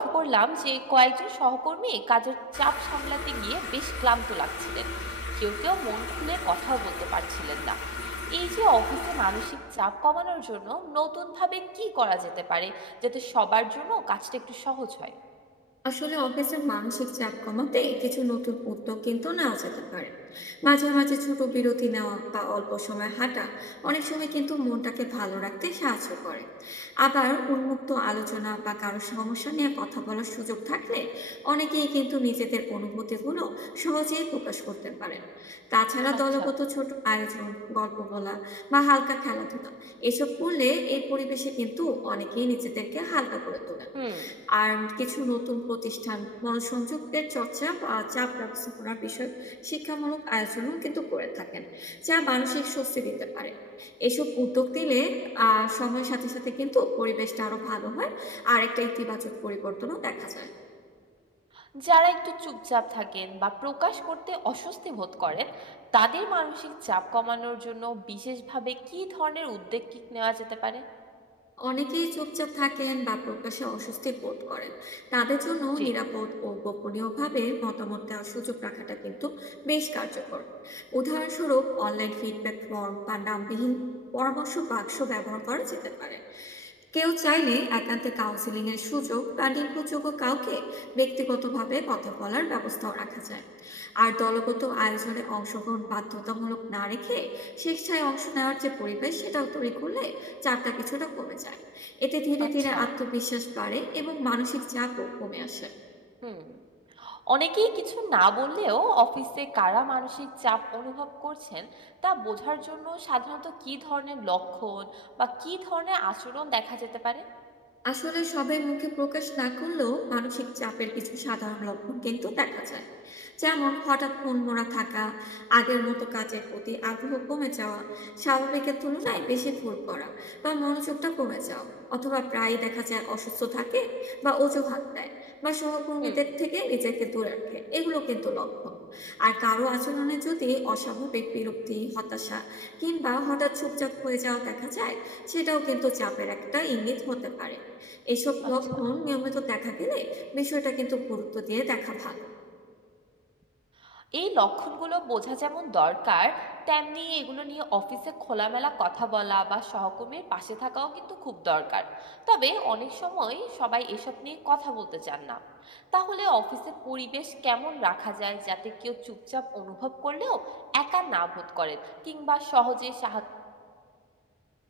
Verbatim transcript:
লক্ষ্য করলাম যে কয়েকজন সহকর্মী কাজের চাপ সামলাতে গিয়ে বেশ ক্লান্ত লাগছিলেন। কেউ কেউ মন খুলে কথাও বলতে পারছিলেন না। এই যে অফিসে মানসিক চাপ কমানোর জন্য নতুন ভাবে কি করা যেতে পারে, যাতে সবার জন্য কাজটা একটু সহজ হয়? আসলে অফিসের মানসিক চাপ কমাতে কিছু নতুন উদ্যোগ কিন্তু নেওয়া যেতে পারে। মাঝে মাঝে ছোট বিরতি নেওয়া বা অল্প সময় হাঁটা অনেক সময় কিন্তু মনটাকে ভালো রাখতে সাহায্য করে। আবার উন্মুক্ত আলোচনা বা কারো সমস্যা নিয়ে কথা বলার সুযোগ থাকলে অনেকেই কিন্তু নিজেদের অনুভূতিগুলো সহজেই প্রকাশ করতে পারেন। তাছাড়া আচ্ছা। দলগত ছোট আয়োজন, গল্প বলা বা হালকা খেলাধুলা এসব করলে এই পরিবেশে কিন্তু অনেকেই নিজেদেরকে হালকা করে তোলেন। হুম। আর কিছু নতুন প্রতিষ্ঠান মনোসংযোগের চর্চা বা চাপ ব্যবস্থাপনার বিষয় শিক্ষামূলক আয়োজনও কিন্তু করে থাকেন, যা মানসিক স্বস্তি দিতে পারে। এসব উদ্যোগ নিলে আহ সময়ের সাথে সাথে কিন্তু পরিবেশটা আরো ভালো হয়, আর একটা ইতিবাচক পরিবর্তনও দেখা যায়। যারা একটু চুপচাপ থাকেন বা প্রকাশ করতে অস্বস্তি বোধ করেন, তাদের মানসিক চাপ কমানোর জন্য বিশেষভাবে কি ধরনের উদ্যোগ কি নেওয়া যেতে পারে? অনেকেই চুপচাপ থাকেন বা প্রকাশে অস্বস্তি বোধ করেন। তাদের জন্য জি। নিরাপদ ও গোপনীয়ভাবে মতামত দেওয়ার সুযোগ রাখাটা কিন্তু বেশ কার্যকর। উদাহরণস্বরূপ অনলাইন ফিডব্যাক ফর্ম বা নামবিহীন পরামর্শ বাক্স ব্যবহার করা যেতে পারে। কেউ চাইলে একান্তে কাউন্সিলিং এর সুযোগ বা নির্ভরযোগ্য কাউকে ব্যক্তিগতভাবে কথা বলার ব্যবস্থাও রাখা যায়। আর দলগত আয়োজনে অংশগ্রহণ বাধ্যতামূলক না রেখে স্বেচ্ছায় অংশ নেওয়ার যে পরিবেশ সেটাও তৈরি করলে চাপটা কিছুটা কমে যায়। এতে ধীরে ধীরে আচ্ছা। আত্মবিশ্বাস বাড়ে এবং মানসিক চাপও কমে আসে। হুম। অনেকেই কিছু না বললেও অফিসে কারা মানসিক চাপ অনুভব করছেন তা বোঝার জন্য সাধারণত কী ধরনের লক্ষণ বা কী ধরনের আচরণ দেখা যেতে পারে? আসলে সবাই মুখে প্রকাশ না করলেও মানসিক চাপের কিছু সাধারণ লক্ষণ কিন্তু দেখা যায়। যেমন হঠাৎ মনমরা থাকা, আগের মতো কাজের প্রতি আগ্রহ কমে যাওয়া, স্বাভাবিকের তুলনায় বেশি ভুল করা বা মনোযোগটা কমে যাওয়া, অথবা প্রায়ই দেখা যায় অসুস্থ থাকে বা অজুহাত দেয় বা হুম। সহকর্মীদের থেকে নিজেকে দূরে রাখে, এগুলো কিন্তু লক্ষণ। আর কারো আচরণে যদি অস্বাভাবিক বিরক্তি, হতাশা কিংবা হঠাৎ চুপচাপ হয়ে যাওয়া দেখা যায়, সেটাও কিন্তু চাপের একটা ইঙ্গিত হতে পারে। এসব আচ্ছা। লক্ষণ নিয়মিত দেখা গেলে বিষয়টা কিন্তু গুরুত্ব দিয়ে দেখা ভালো। এই লক্ষণগুলো বোঝা যেমন দরকার, তেমনি এগুলো নিয়ে অফিসে খোলামেলা কথা বলা বা সহকর্মীর পাশে থাকাও কিন্তু খুব দরকার। তবে অনেক সময় সবাই এসব নিয়ে কথা বলতে চান না। তাহলে অফিসের পরিবেশ কেমন রাখা যায় যাতে কেউ চুপচাপ অনুভব করলেও একা না বোধ করেন, কিংবা সহজে সাহায্য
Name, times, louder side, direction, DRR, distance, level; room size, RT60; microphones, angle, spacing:
voice 1, 0.0-7.8 8.0-15.1 36.4-36.5 43.9-44.3 61.6-69.8 70.1-70.8 75.8-75.9 102.4-102.9 106.2-106.6 107.0-111.7 112.0-117.2 129.1-129.2 136.0-136.2 153.8-156.3 156.7-165.4 165.7-168.6 168.8-170.4 170.7-171.8 172.1-173.2, right 3 dB, 30° right, 8 dB, 1.2 m, -28 dB
sound 1, 2.5-9.5, left 3 dB, 85° left, 2.5 m, -35 dB
voice 2, 15.8-53.5 53.8-60.5 71.6-83.8 84.1-105.7 117.8-138.5 138.9-152.2, left 1 dB, 20° left, 5 dB, 1.6 m, -29 dB
27.5 x 21.5 x 9.1 m, 2.2 s
head